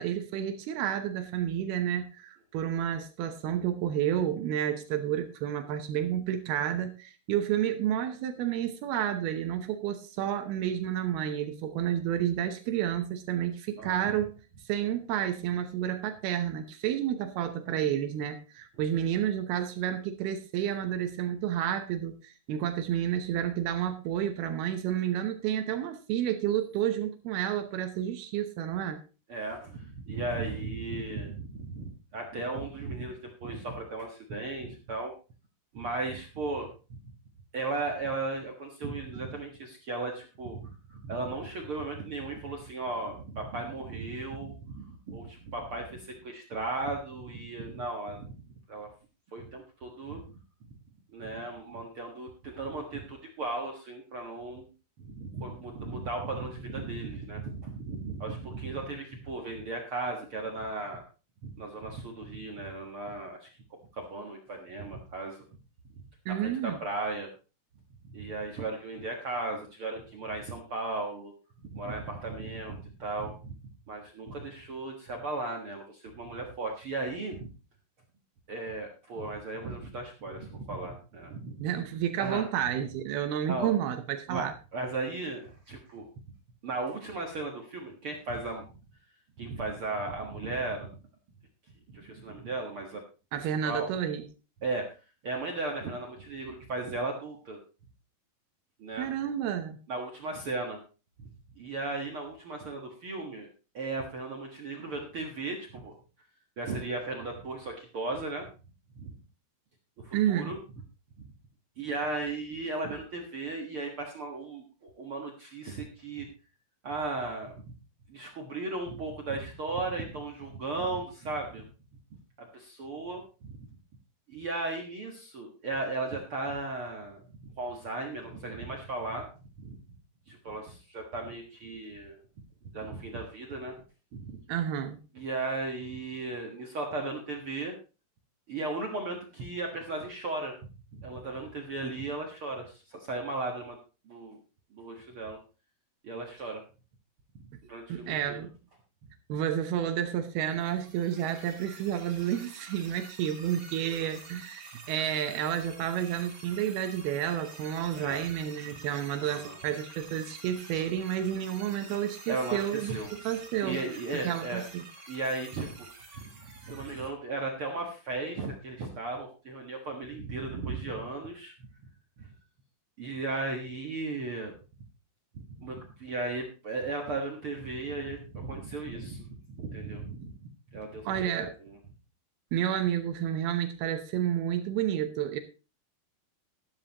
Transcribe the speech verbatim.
ele foi retirado da família, né, por uma situação que ocorreu, né, a ditadura, que foi uma parte bem complicada, e o filme mostra também esse lado, ele não focou só mesmo na mãe, ele focou nas dores das crianças também que Aham. ficaram sem um pai, sem uma figura paterna, que fez muita falta para eles, né? Os meninos, no caso, tiveram que crescer e amadurecer muito rápido, enquanto as meninas tiveram que dar um apoio para a mãe. Se eu não me engano, tem até uma filha que lutou junto com ela por essa justiça, não é? É. E aí, até um dos meninos depois sofre até um acidente e tal. Mas, pô, ela, ela aconteceu exatamente isso, que ela, tipo, ela não chegou em momento nenhum e falou assim, ó, papai morreu, ou tipo, papai foi sequestrado, e não, ela, ela foi o tempo todo, né, mantendo, tentando manter tudo igual, assim, pra não mu- mudar o padrão de vida deles, né? Aos pouquinhos ela teve que, pô, vender a casa, que era na, na zona sul do Rio, né? Era na, acho que Copacabana, Ipanema, casa, na frente da Uhum. praia. E aí tiveram que vender a casa, tiveram que morar em São Paulo, morar em apartamento e tal. Mas nunca deixou de se abalar, né? Ela sempre uma mulher forte. E aí, é, pô, mas aí eu vou te dar spoiler se eu vou falar, né? Não, fica à Ah, vontade, eu não me ah, incomodo, pode ma- falar. mas aí, tipo, na última cena do filme, quem faz a, quem faz a, a mulher, que, que eu esqueci o nome dela, mas a A Fernanda principal, Torres. é, é a mãe dela, né? Fernanda Montenegro, que faz ela adulta, né? Caramba! Na última cena. E aí, na última cena do filme, é a Fernanda Montenegro vendo T V, tipo, já seria a Fernanda Torres, só que idosa, né? No Uhum. futuro. E aí, ela vendo T V, e aí passa uma, um- uma notícia que, ah, descobriram um pouco da história, então julgando, sabe? A pessoa. E aí, nisso, é- ela já tá com Alzheimer, não consegue nem mais falar. Tipo, ela já tá meio que já no fim da vida, né? Aham. E aí, nisso ela tá vendo T V e é o único momento que a personagem chora. Ela tá vendo T V ali e ela chora. Sa- Sai uma lágrima do, do rosto dela. E ela chora durante o filme É, todo. você falou dessa cena, eu acho que eu já até precisava do lencinho aqui, porque é, ela já estava já no fim da idade dela, com É, Alzheimer, né, que é uma doença que faz as pessoas esquecerem, mas em nenhum momento ela ela não esqueceu do que esqueceu. E, passou, e- do que ela é, é. passou. E aí, tipo, se eu não me engano, era até uma festa que eles estavam, que reunia a família inteira depois de anos. E aí. E aí ela tava vendo T V e aí aconteceu isso. Entendeu? Ela deu essa Olha, choradinha. meu amigo, o filme realmente parece ser muito bonito.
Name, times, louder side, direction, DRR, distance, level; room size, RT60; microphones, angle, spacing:
voice 1, 0.0-14.3 14.7-29.0 66.3-66.8 81.6-84.5 93.3-94.2 99.0-99.8 110.1-110.5 134.5-135.0 147.9-148.5 149.3-163.8 164.1-164.9 181.1-181.5 182.5-185.4, right 10 dB, 80° right, 7 dB, 2.9 m, -30 dB
voice 2, 29.3-35.1 35.7-37.0 37.5-48.4 48.7-48.9 49.3-50.3 51.1-54.7 55.0-61.0 61.4-63.5 63.9-65.4 65.9-66.0 66.3-67.3 68.0-71.3 71.6-73.6 73.9-77.5 78.5-81.7 82.2-82.4 83.4-83.7 84.3-86.1 86.6-88.7 89.4-91.0 91.9-93.0 93.3-93.4 93.6-93.9 94.6-94.9 95.2-97.6 98.8-99.1 99.9-100.8 101.2-101.3 101.6-103.5 103.7-105.9 106.6-108.5 108.9-109.1 110.0-110.6 111.2-111.3 111.8-116.3 116.8-117.7 118.1-121.6 122.4-123.6 124.3-129.8 130.3-132.2 132.7-133.8 134.1-134.4 135.1-137.7 138.5-140.6 140.9-143.8 144.1-144.4 144.7-145.4 146.0-146.6 147.6-148.4 157.9-158.2 159.2-159.6 162.3-163.1 163.6-164.6 165.1-171.5 172.2-172.3 173.0-174.5 175.3-181.7, right 3 dB, 55° right, 2 dB, 1.6 m, -36 dB
sound 1, 150.4-167.1, right 4 dB, 30° right, 2.9 m, -49 dB
13.0 x 12.5 x 3.0 m, 0.32 s
omnidirectional pair, 4.5 m